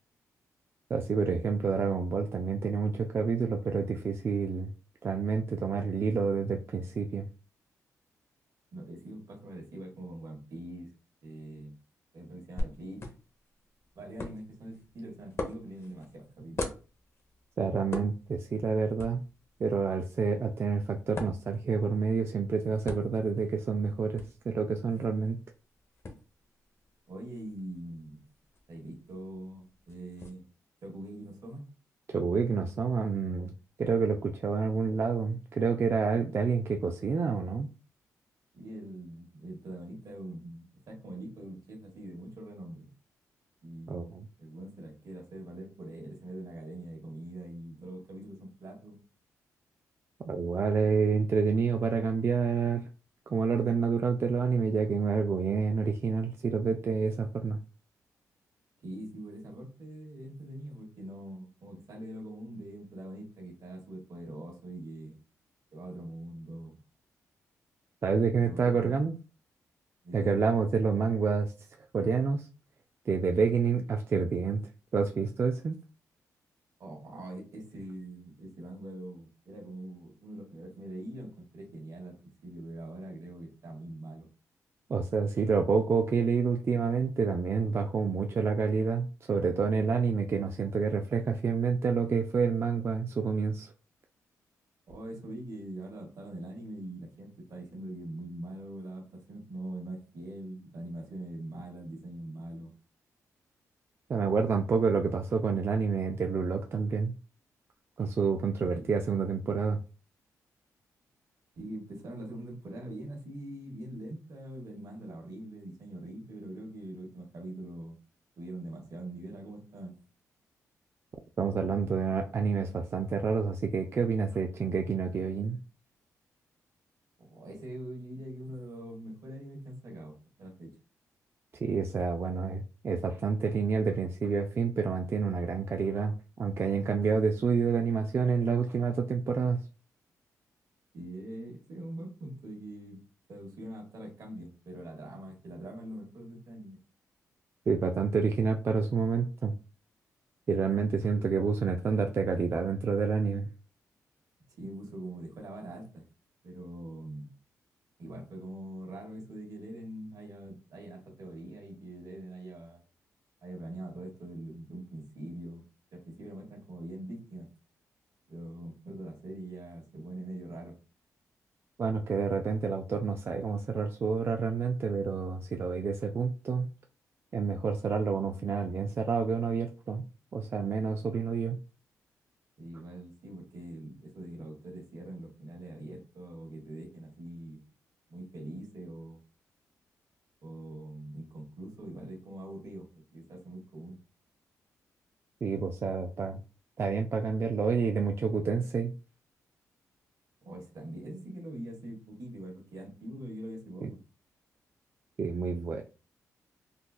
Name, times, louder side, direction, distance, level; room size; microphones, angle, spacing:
voice 1, 0.9-4.7 5.0-7.3 17.6-19.2 19.6-25.4 32.1-33.5 33.8-37.7 43.9-44.3 50.3-52.8 53.3-57.6 68.0-69.1 70.1-71.5 71.9-72.5 73.1-75.8 84.9-93.7 104.1-107.1 108.0-109.8 121.4-125.6 131.6-139.6 147.7-149.5 150.5-153.5 171.8-176.7 177.3-180.0 180.3-181.6 195.4-196.4 196.8-198.9 203.8-203.9 205.2-205.8, right 5 dB, 40° right, 0.3 m, -28 dB
voice 2, 8.7-10.9 11.2-11.8 12.1-13.1 13.9-16.7 27.1-28.2 28.7-30.5 30.8-31.7 38.5-42.9 43.6-49.0 58.8-65.2 65.7-66.8 68.4-69.1 70.0-70.3 76.8-84.3 94.9-102.7 108.6-108.9 111.6-118.0 118.4-119.9 127.2-130.7 140.9-143.0 143.3-146.8 154.6-156.0 156.4-157.3 158.0-162.8 163.4-165.7 165.9-167.5 168.3-170.7 182.6-187.6 188.1-189.2 190.4-194.0 200.4-204.0, right 1 dB, 65° right, 1.2 m, -43 dB
sound 1, 12.6-30.3, left 2 dB, 45° left, 0.7 m, -43 dB
3.8 x 2.3 x 2.3 m
cardioid pair, 70°, 6 cm